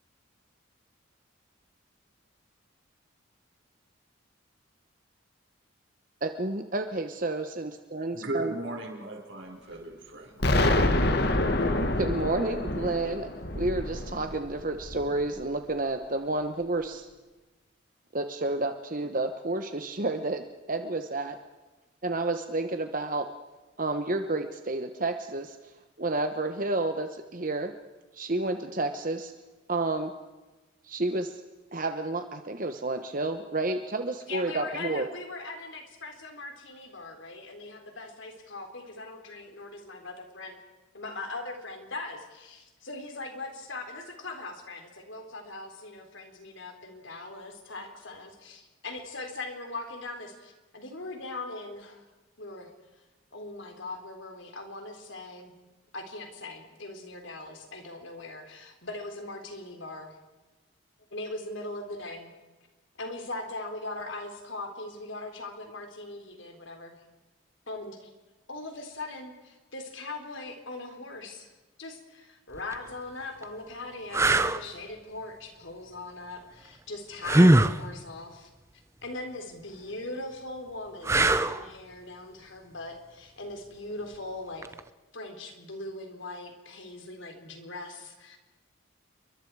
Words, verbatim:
Uh, mm, okay, so since Glenn's Good from morning, my fine feathered friend. Good morning, Glenn. We were just talking different stories and looking at the one horse that showed up to the Porsche show that Ed was at. And I was thinking about um, your great state of Texas. Whenever Hill, that's here, she went to Texas. Um, she was having, lu- I think it was lunch, Hill, right? Tell the Yeah, story we were about the at a horse. we were at an espresso martini bar, right? And they have the best iced coffee because I don't drink, nor does my other friend, but my other friend does. So he's like, let's stop. And this is a clubhouse friend. It's like little clubhouse, you know, friends meet up in Dallas, Texas. And it's so exciting. We're walking down this. I think we were down in, we were, oh my God, where were we? I want to say, I can't say. It was near Dallas. I don't know where. But it was a martini bar. And it was the middle of the day. And we sat down, we got our iced coffees, we got our chocolate martini, he did, whatever. And all of a sudden, this cowboy on a horse just rides on up on the patio, the shaded porch, pulls on up, just taps the horse off. And then this beautiful woman, hair down to her butt, and this beautiful, like, French blue and white paisley, like, dress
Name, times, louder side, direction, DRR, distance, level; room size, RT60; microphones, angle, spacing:
voice 1, 6.2-8.5 12.0-13.3 13.5-17.1 18.1-21.4 22.0-23.3 23.8-25.6 26.0-27.7 28.1-29.3 29.7-30.1 30.8-31.4 31.7-35.1, right 2 dB, 40° right, 7 dB, 1.1 m, -30 dB
voice 2, 8.1-10.6, right 1 dB, 65° right, 2 dB, 5.1 m, -37 dB
Explosion, 10.4-15.3, left 1 dB, 50° left, 1.8 m, -27 dB
voice 3, 34.2-40.6 40.9-52.0 52.4-52.7 53.3-55.5 55.9-60.2 61.1-62.3 63.0-67.0 67.7-68.1 68.5-71.5 71.8-78.5 79.0-84.7 85.1-88.4, left 2 dB, 70° left, 5 dB, 3.8 m, -40 dB
sound 1, 72.5-72.7 73.4-73.5 74.1-74.6 77.2-77.8 81.0-81.7 84.6-84.8, right 1 dB, 15° right, 0.6 m, -20 dB
28.5 x 24.0 x 4.8 m, 1.2 s
head